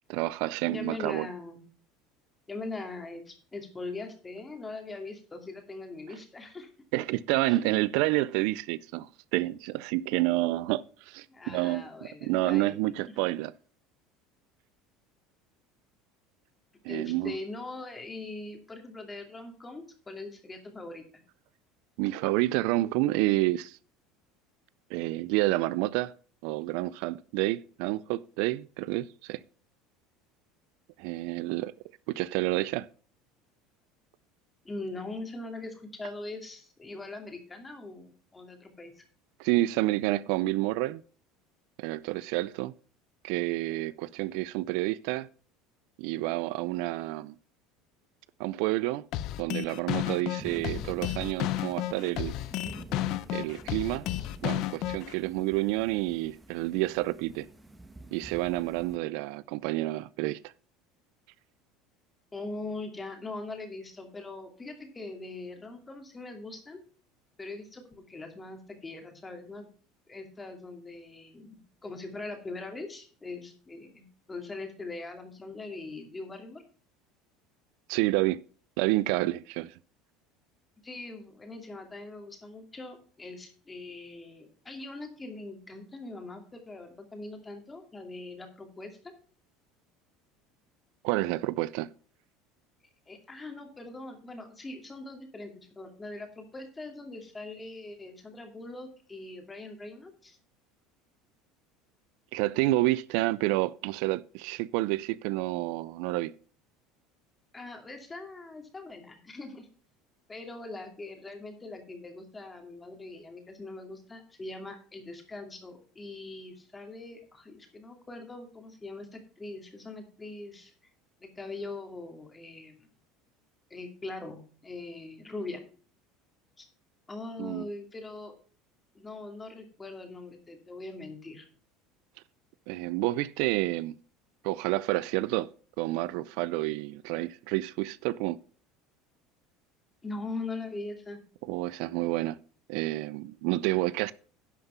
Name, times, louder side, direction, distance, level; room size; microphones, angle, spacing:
voice 1, 0.1-1.3 6.9-13.5 16.8-17.3 22.0-23.8 24.9-26.1 26.4-29.4 31.0-31.7 32.1-32.9 39.4-41.0 41.8-42.7 43.2-45.3 46.0-47.3 48.4-49.0 49.4-52.3 53.3-54.1 54.4-57.5 58.1-60.4 77.9-78.4 78.8-79.7 91.0-91.9 102.3-106.3 127.4-127.6 132.7-134.0 134.4-135.5 135.8-138.4 141.5-142.4 142.7-144.1, right 18 dB, 70° right, 0.4 m, -29 dB
voice 2, 0.7-1.6 2.5-6.7 7.5-7.6 11.3-13.2 16.9-21.0 34.6-39.0 62.3-66.8 67.4-69.7 70.1-76.6 80.8-89.1 93.1-100.4 107.5-109.7 110.3-120.7 121.2-122.9 123.7-125.6 126.6-126.7 127.1-128.3 128.9-131.5 140.0-141.2, left 2 dB, 15° left, 2.5 m, -41 dB
manneken+drum, 49.1-55.1, left 14 dB, 60° left, 0.7 m, -32 dB
sound 1, 50.4-59.0, right 2 dB, 10° right, 1.2 m, -48 dB
11.0 x 5.8 x 5.6 m
supercardioid pair, 115°, 0 cm